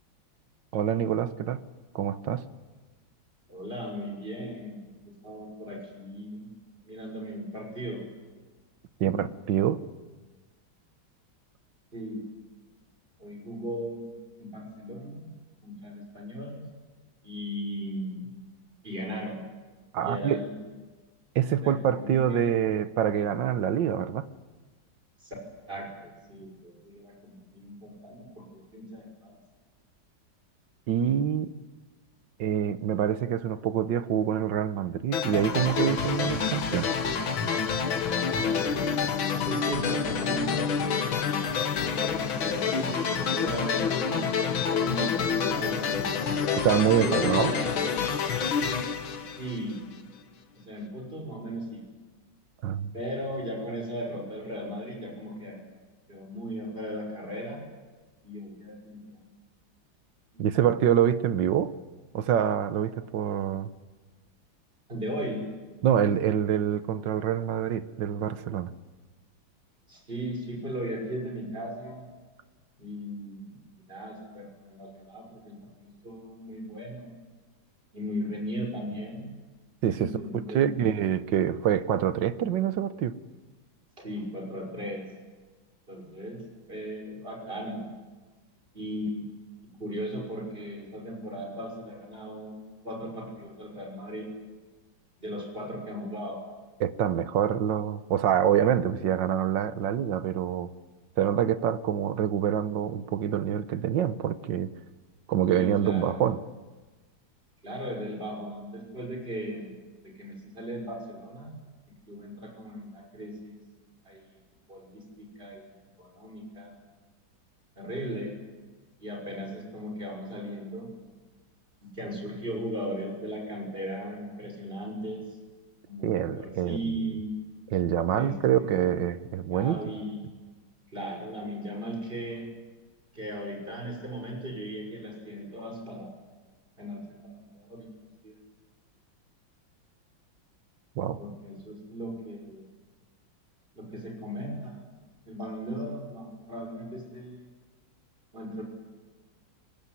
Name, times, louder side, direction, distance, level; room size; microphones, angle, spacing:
voice 1, 0.7-1.6 1.9-2.4 9.0-9.8 19.9-20.4 21.3-24.3 30.9-31.5 32.4-36.9 46.6-47.5 52.6-52.9 60.4-61.7 62.1-63.7 65.8-68.7 79.8-80.1 80.5-83.1 96.8-100.7 101.2-104.7 105.3-106.4 126.0-126.8 127.7-129.8 141.0-141.2, right 9 dB, 70° right, 1.6 m, -26 dB
voice 2, 3.5-4.9 5.2-6.5 6.8-8.0 9.0-9.2 11.9-12.2 13.2-14.1 14.4-15.2 15.6-16.7 17.2-18.3 18.8-19.4 20.0-20.6 21.6-22.6 25.2-25.4 25.7-29.4 39.5-41.3 41.8-44.2 44.6-46.3 46.9-48.0 49.4-49.9 50.6-51.8 52.9-55.6 56.1-57.6 58.2-59.3 60.3-60.4 64.9-65.4 69.9-72.0 72.8-77.1 77.9-79.3 80.0-80.7 84.0-85.1 85.9-86.4 86.7-87.8 88.7-89.3 89.8-92.6 92.8-94.3 95.2-96.4 105.5-106.3 107.6-109.7 110.0-111.6 112.1-113.6 114.0-114.2 114.7-116.7 117.8-118.4 119.0-120.9 121.8-125.2 125.9-127.3 128.1-128.6 129.5-130.2 130.9-132.5 133.1-136.1 136.8-137.9 138.2-138.4 141.2-142.6 143.7-144.8 145.3-147.5 148.3-148.6, equal, 25° right, 6.2 m, -37 dB
sound 1, 35.1-50.0, left 6 dB, 85° left, 2.2 m, -28 dB
24.0 x 18.0 x 9.8 m
omnidirectional pair, 2.1 m